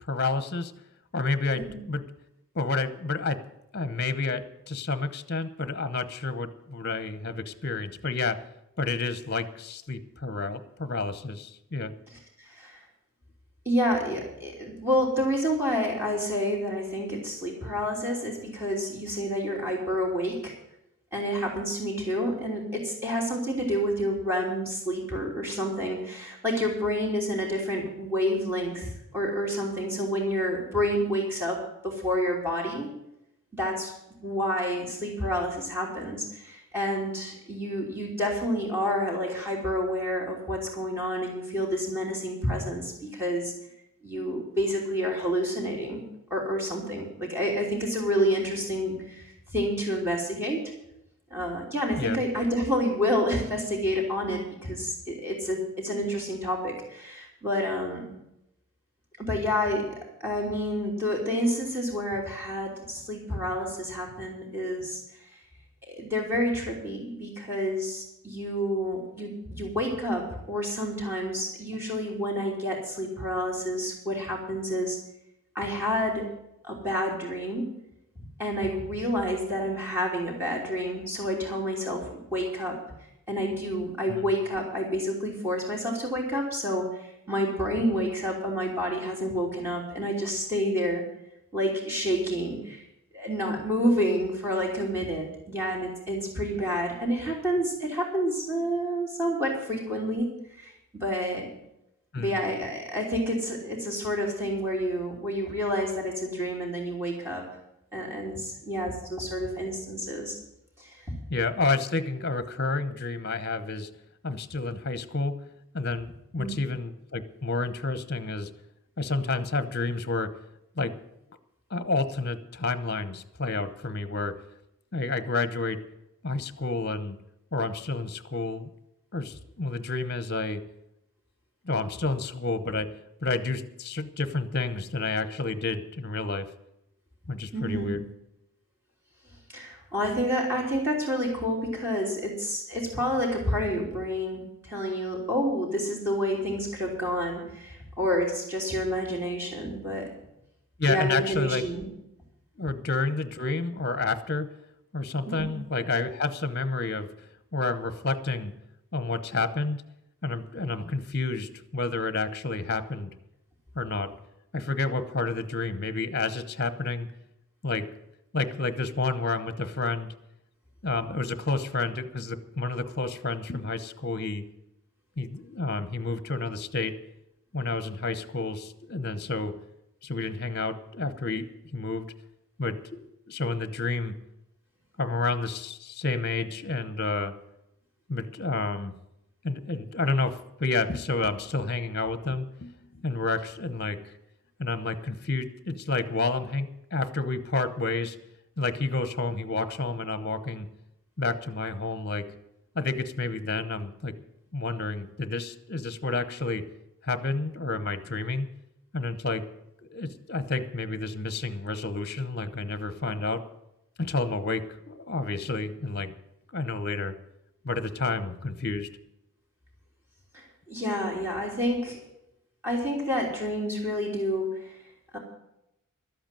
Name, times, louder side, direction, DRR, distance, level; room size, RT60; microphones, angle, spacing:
voice 1, 0.1-0.7 1.1-2.0 2.5-3.4 3.7-8.4 8.8-11.9 52.0-52.2 84.1-84.3 102.1-102.4 111.3-113.9 114.2-115.3 115.7-118.5 119.0-120.3 120.8-120.9 121.7-124.3 124.9-125.8 126.2-127.2 127.5-128.7 129.1-130.6 131.6-132.9 133.2-136.5 137.3-138.0 150.8-151.6 152.6-154.5 154.9-157.1 157.5-158.5 158.9-159.8 160.2-163.1 163.7-164.1 164.5-167.1 167.6-167.9 168.3-170.1 170.8-174.4 175.2-176.9 177.5-179.5 180.0-182.1 182.6-184.1 185.0-187.3 188.1-188.9 189.4-194.2 194.6-198.2 198.6-200.7 201.2-202.3 202.7-204.1 204.5-206.6 207.0-208.5 208.9-209.4 209.9-213.4 214.0-216.1 216.5-217.1 217.6-218.9, left 3 dB, 45° left, 12 dB, 0.9 m, -30 dB
voice 2, 12.4-12.8 13.6-20.5 21.1-32.9 33.5-33.9 34.2-43.5 44.0-46.0 46.3-50.7 51.3-58.1 59.2-65.0 65.9-75.0 75.5-76.3 76.6-77.7 78.4-82.8 83.3-91.0 91.5-92.8 93.1-100.3 100.6-101.5 102.2-107.4 107.9-110.4 110.8-111.1 116.4-116.6 137.5-138.0 139.5-150.1 150.9-151.9 155.3-155.5 220.7-222.0 222.6-224.8 225.1-225.2, equal, 10° right, -2 dB, 2.9 m, -29 dB
13.0 x 8.0 x 8.9 m, 0.84 s
head